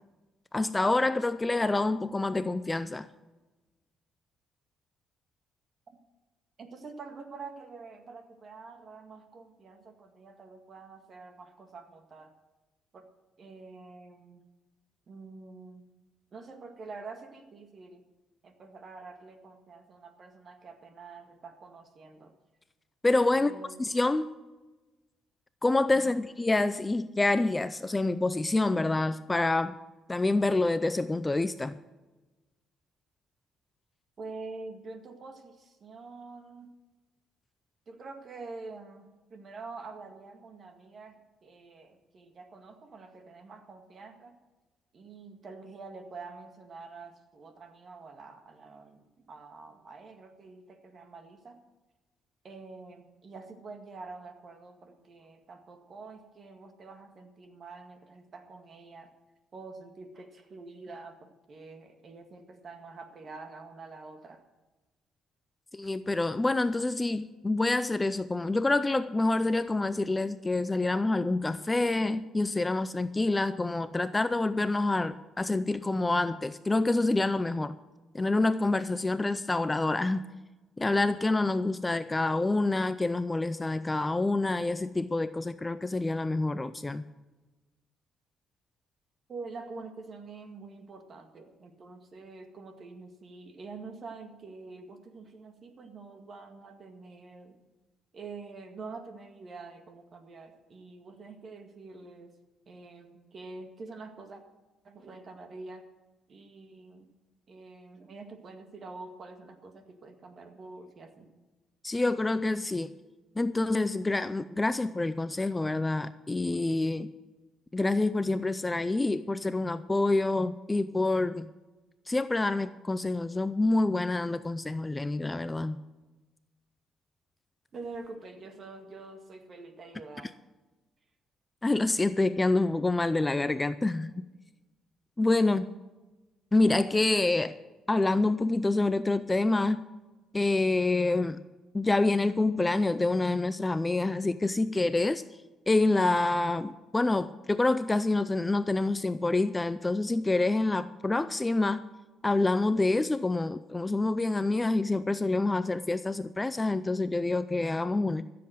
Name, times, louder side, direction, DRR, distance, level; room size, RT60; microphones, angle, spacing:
voice 1, 0.5-3.1 23.0-23.5 23.8-24.3 25.6-29.8 30.1-31.7 65.7-77.7 78.1-80.2 80.8-87.0 111.8-112.9 113.4-117.1 117.7-121.5 122.1-125.8 131.6-134.2 135.2-135.7 136.5-137.6 137.9-139.8 140.3-141.4 141.7-145.2 145.7-151.9 152.2-158.2, left 2 dB, 15° left, 13 dB, 0.4 m, -27 dB
voice 2, 6.6-12.3 12.9-13.1 13.4-14.4 15.1-15.9 16.3-18.0 18.4-22.3 23.3-23.8 25.9-26.2 34.2-36.7 37.9-44.4 44.9-51.6 52.4-59.1 59.5-64.4 89.3-97.6 98.1-102.3 102.7-104.4 104.8-105.9 106.3-107.1 107.5-111.3 127.7-130.3, right 3 dB, 45° right, 7 dB, 1.9 m, -46 dB
14.5 x 7.7 x 7.8 m, 1.2 s
cardioid pair, 120°, 0 cm